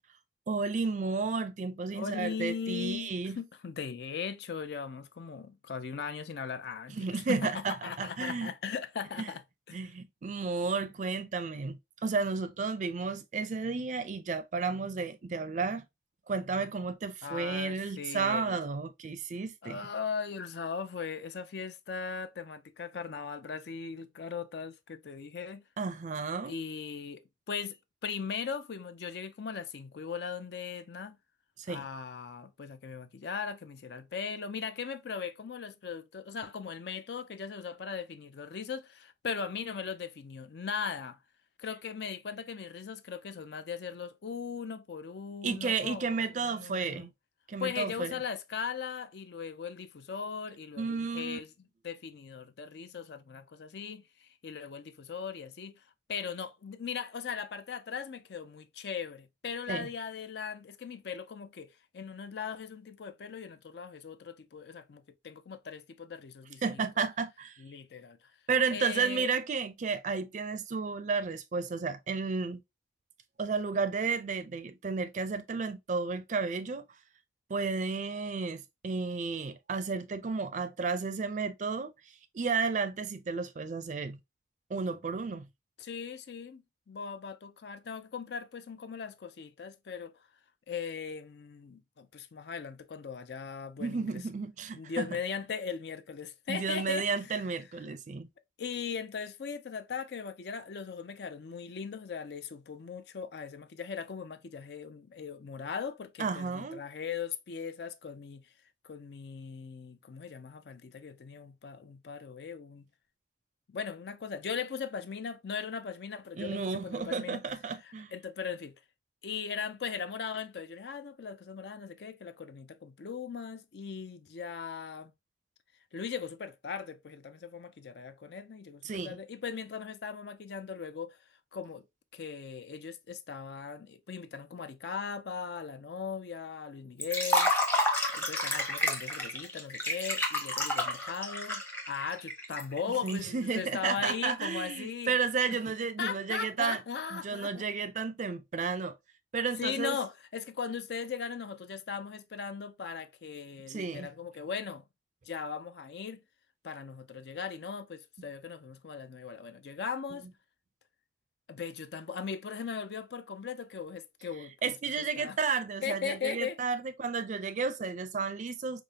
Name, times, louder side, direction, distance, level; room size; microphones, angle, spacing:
voice 1, 0.5-3.4 6.9-8.5 9.2-9.3 9.7-15.8 16.3-19.8 25.8-26.5 31.6-31.9 45.4-47.1 47.5-48.1 50.8-51.4 59.7-59.9 66.6-67.6 68.5-72.6 73.4-76.9 77.5-81.9 82.3-84.2 84.7-85.5 93.8-95.1 96.5-98.3 106.2-106.8 116.4-118.1 128.8-129.2 143.0-146.8 147.1-148.9 149.3-150.0 153.7-154.1 164.6-168.8, right 4 dB, 45° right, 0.4 m, -32 dB
voice 2, 1.9-7.1 7.4-9.4 9.7-9.8 17.2-18.6 19.6-25.6 26.4-27.2 27.5-27.8 28.0-31.2 31.7-41.2 41.6-47.1 47.6-51.5 51.8-55.8 56.1-61.7 61.9-66.9 67.6-68.2 68.7-69.3 85.8-90.1 90.7-94.2 94.7-97.3 98.6-108.4 108.8-112.9 113.7-117.4 117.8-118.7 119.2-125.1 125.9-131.2 131.5-131.8 132.1-137.5 138.1-141.6 141.9-145.2 145.5-145.6 146.0-147.6 149.6-154.8 155.3-156.2 156.6-160.3 161.5-164.5 165.0-165.4 165.8-166.6, left 6 dB, 65° left, 0.4 m, -39 dB
Liquid, 137.0-143.1, left 1 dB, 10° left, 0.7 m, -30 dB
4.9 x 2.1 x 2.7 m
head